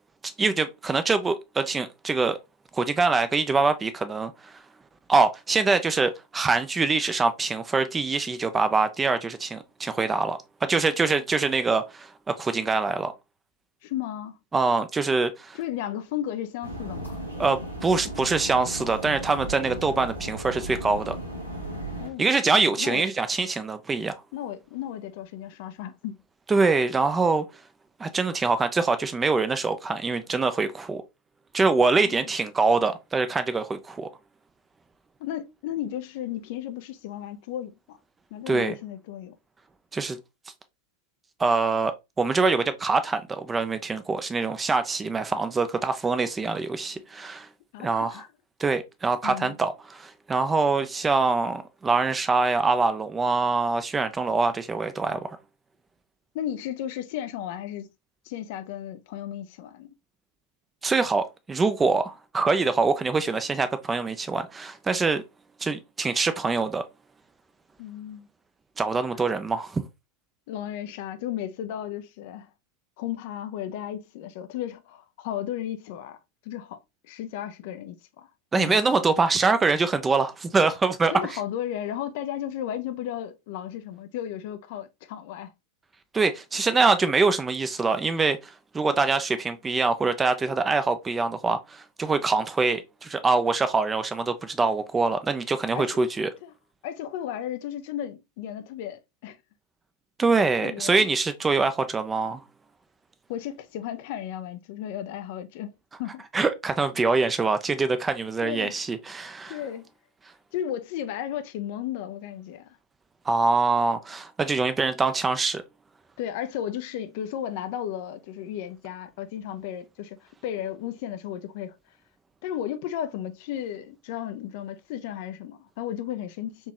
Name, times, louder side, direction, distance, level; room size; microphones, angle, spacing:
voice 1, 0.4-2.4 2.7-4.5 5.1-13.1 14.5-15.6 17.4-21.2 22.2-24.1 26.5-27.4 28.0-31.0 31.5-34.1 38.5-38.7 39.9-40.2 41.4-41.9 42.2-47.5 47.8-48.2 48.6-55.4 60.8-65.2 65.6-66.8 68.8-69.8 78.5-81.1 86.1-96.3 100.2-102.4 106.3-109.6 113.3-115.6, right 4 dB, 15° right, 0.5 m, -24 dB
voice 2, 13.8-14.4 15.5-17.2 22.0-23.1 24.3-26.2 31.9-32.3 35.2-38.0 38.3-39.4 47.7-48.3 49.2-49.6 56.3-57.9 58.3-59.9 67.8-68.3 70.5-72.5 73.0-76.2 76.4-76.8 77.0-78.3 78.5-79.1 81.1-85.5 95.7-95.9 96.4-96.5 96.8-99.4 100.6-101.1 103.3-105.7 106.0-106.2 108.4-108.7 109.5-109.8 110.5-112.7 116.2-121.7 122.4-126.7, left 11 dB, 50° left, 0.5 m, -34 dB
sound 1, 16.6-22.1, right 1 dB, 85° left, 1.3 m, -35 dB
4.4 x 3.0 x 3.0 m
figure-of-eight pair, 90°, 0 cm